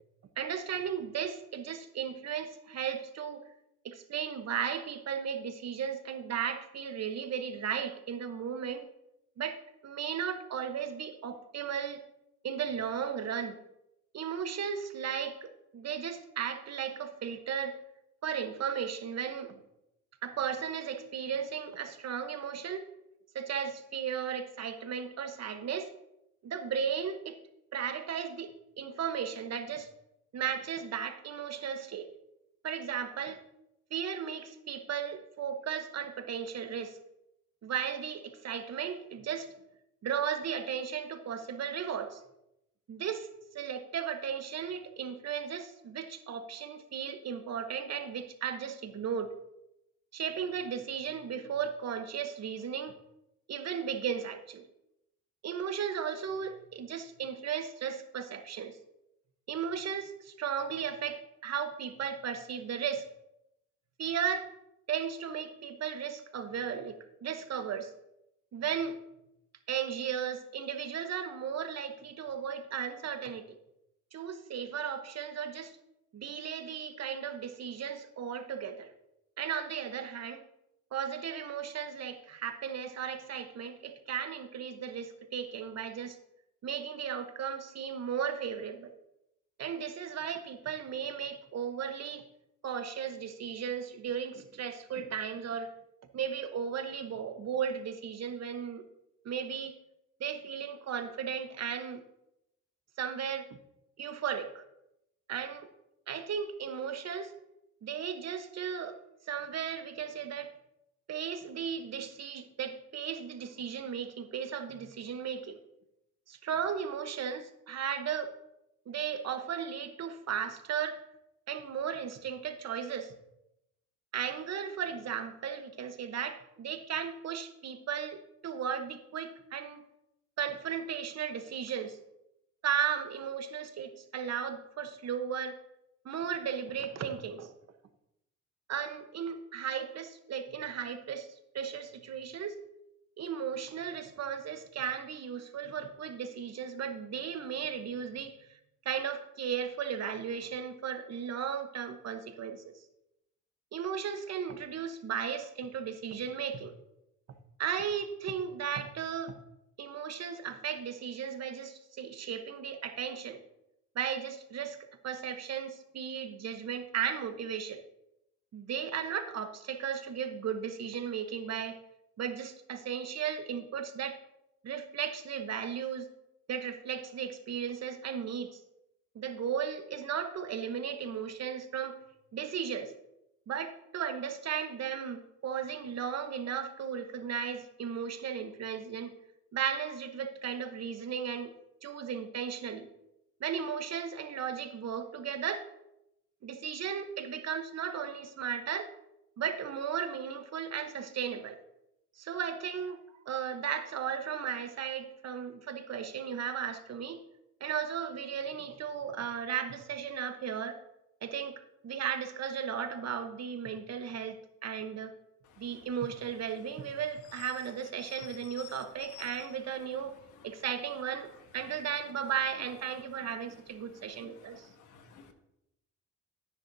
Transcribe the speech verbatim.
Understanding this, it just influence helps to explain why people make decisions and that feel really very right in the moment, but may not always be optimal in the long run. Emotions, like, they just act like a filter for information. When a person is experiencing a strong emotion such as fear, excitement, or sadness, the brain, it prioritizes the information that just matches that emotional state. For example, fear makes people focus on potential risk, while the excitement, it just draws the attention to possible rewards. This selective attention, it influences which option feel important and which are just ignored, shaping the decision before conscious reasoning even begins actually. Emotions also just influence risk perceptions. Emotions strongly affect how people perceive the risk. Fear tends to make people risk aware, like risk averse. When anxious, individuals are more likely to avoid uncertainty, choose safer options, or just delay the kind of decisions altogether. And on the other hand, positive emotions like happiness or excitement, it can increase the risk taking by just making the outcome seem more favorable. And this is why people may make overly cautious decisions during stressful times, or maybe overly bo- bold decisions when maybe they feeling confident and somewhere euphoric. And I think emotions, they just uh, somewhere we can say that pace the decision, that pace the decision making pace of the decision making. Strong emotions had uh, they often lead to faster and more instinctive choices. Anger, for example, we can say that they can push people toward the quick and confrontational decisions. Calm emotional states allow for slower, more deliberate thinkings. And in high press, like in a high press pressure situations, emotional responses can be useful for quick decisions, but they may reduce the kind of careful evaluation for long term consequences. Emotions can introduce bias into decision making. I think that uh, emotions affect decisions by just say, shaping the attention, by just risk perception, speed, judgment, and motivation. They are not obstacles to give good decision making by, but just essential inputs that reflects the values, that reflects the experiences and needs. The goal is not to eliminate emotions from decisions, but to understand them, pausing long enough to recognize emotional influence and balance it with kind of reasoning and choose intentionally. When emotions and logic work together, decision, it becomes not only smarter but more meaningful and sustainable. So I think uh, that's all from my side from for the question you have asked to me. And also we really need to uh, wrap this session up here. I think we had discussed a lot about the mental health and uh, the emotional well-being. We will have another session with a new topic and with a new exciting one. Until then, bye bye, and thank you for having such a good session with us.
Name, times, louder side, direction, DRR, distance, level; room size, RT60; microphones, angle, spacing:
voice 1, 0.4-3.4 3.8-8.9 9.4-12.0 12.4-13.6 14.1-17.8 18.2-19.6 20.2-22.9 23.3-25.9 26.4-27.4 27.7-29.9 30.3-32.1 32.6-33.4 33.9-37.0 37.6-39.5 40.0-42.2 42.9-43.3 43.5-49.3 50.1-53.0 53.5-54.7 55.4-58.8 59.5-63.1 64.0-64.5 64.9-67.9 68.5-69.0 69.7-73.6 74.1-75.7 76.1-78.9 79.4-80.4 80.9-86.2 86.6-88.9 89.6-92.2 92.6-95.7 96.1-98.8 99.2-99.8 100.2-102.0 103.0-103.5 104.0-104.6 105.3-105.7 106.1-107.3 107.8-109.0 109.3-110.5 111.1-115.6 116.3-118.4 118.9-121.0 121.5-123.1 124.1-129.8 130.4-132.0 132.6-135.6 136.0-137.5 138.7-141.3 141.5-142.6 143.2-148.6 148.8-152.7 153.7-156.7 157.6-159.3 159.8-163.4 163.9-164.8 165.0-167.8 168.5-171.8 172.2-174.2 174.6-176.1 176.5-178.6 179.1-182.0 182.3-182.9 183.5-189.1 189.5-191.5 191.8-192.9 193.4-195.7 196.4-198.9 199.4-201.6 202.2-207.2 207.6-210.8 211.2-211.5 211.8-215.1 215.6-220.1 220.4-224.7, right 8 dB, 60° right, 8 dB, 1.1 m, -35 dB
voice 2, 218.0-218.7 219.1-219.5 223.2-223.3 224.2-225.3, left 8 dB, 85° left, 7 dB, 1.3 m, -51 dB
13.0 x 9.8 x 2.7 m, 0.84 s
cardioid pair, 90°, 30 cm